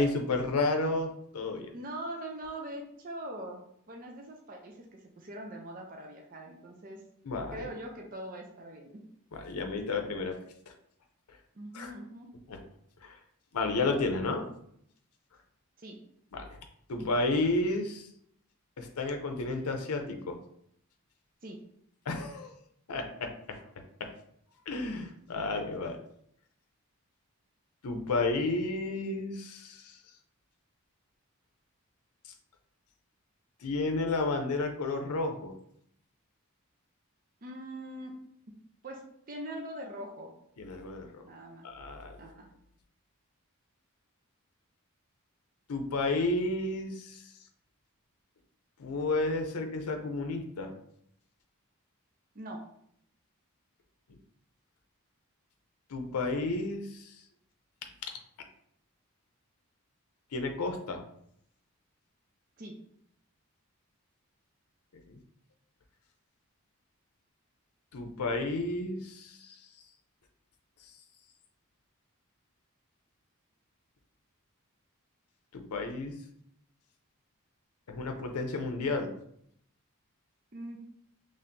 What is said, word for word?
súper raro, todo bien. No, no, no, de hecho, bueno, es de esos países que se pusieron de moda para viajar, entonces creo Vale, yo que todo va a estar bien. vale, ya me diste la primera pista. Ujú, ujú. Vale, ya lo tienes, ¿no? Sí, Vale. ¿Tu país está en el continente asiático? sí, Vale, vale. ¿Tu país tiene la bandera color rojo? Mm, pues tiene algo de rojo, Tiene algo de rojo. nada más. Vale. Ajá. ¿Tu país puede ser que sea comunista? No, ¿Tu país tiene costa? sí, ¿Tu país ¿Tu país es una potencia mundial? Mm,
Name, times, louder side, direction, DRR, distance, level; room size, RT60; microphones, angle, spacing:
voice 1, 0.0-1.7 7.2-7.7 9.3-10.4 11.7-11.9 12.5-12.6 13.0-13.2 13.5-14.4 16.3-16.6 16.9-18.1 18.8-20.4 22.1-22.5 22.9-23.3 24.0-24.1 24.7-26.0 27.8-30.0 33.6-35.5 40.6-41.2 41.6-42.2 45.7-47.2 48.8-50.7 55.9-57.1 60.3-61.0 65.1-65.2 67.9-69.6 75.5-76.1 77.9-79.1, left 2 dB, 85° left, 4 dB, 0.6 m, -32 dB
voice 2, 1.7-7.0 7.5-9.0 11.5-12.3 15.8-16.0 21.4-21.6 37.4-38.1 38.8-39.0 39.3-40.3 41.2-41.6 42.2-42.5 52.3-52.6 62.6-62.7 80.5-80.8, right 1 dB, 40° right, 1 dB, 0.5 m, -42 dB
4.3 x 3.1 x 2.6 m, 0.71 s
head